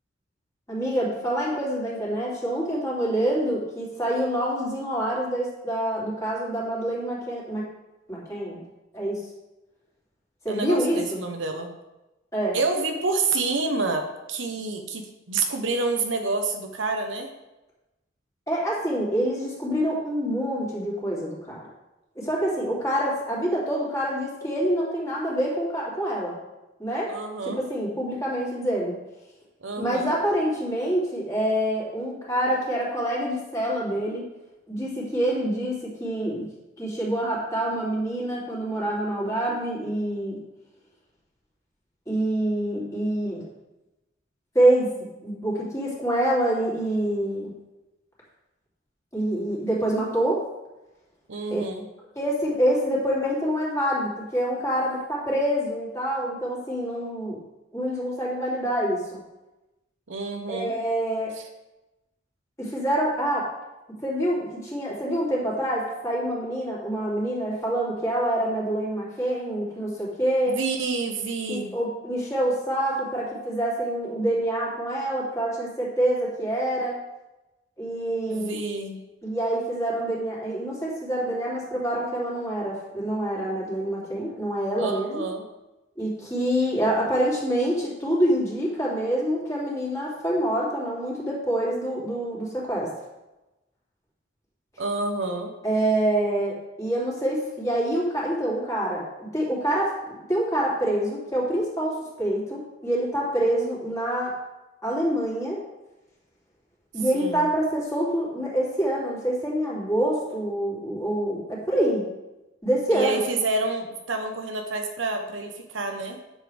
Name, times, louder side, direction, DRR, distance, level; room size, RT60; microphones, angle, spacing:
voice 1, 0.7-7.7 8.1-8.6 8.9-9.2 10.4-11.2 12.3-12.6 18.5-21.6 22.1-26.4 26.8-27.1 27.4-29.0 29.8-34.2 34.7-36.5 36.8-40.4 42.1-43.4 44.5-44.9 45.2-47.5 49.1-50.4 51.5-51.6 52.1-57.4 57.7-59.2 60.5-61.3 62.6-63.5 64.0-70.6 71.5-77.0 77.8-78.6 79.2-85.2 86.0-92.9 95.6-99.9 100.3-104.4 104.8-105.6 106.9-112.0 112.6-113.2, right 1 dB, 15° left, -6 dB, 3.1 m, -26 dB
voice 2, 10.5-11.7 12.5-17.3 27.1-27.6 29.6-30.1 51.3-51.9 60.1-60.7 70.5-71.7 78.3-79.0 84.8-85.5 94.8-95.5 107.1-107.5 112.9-116.2, right 3 dB, 80° right, 4 dB, 1.0 m, -28 dB
9.6 x 7.5 x 3.5 m, 1.0 s
head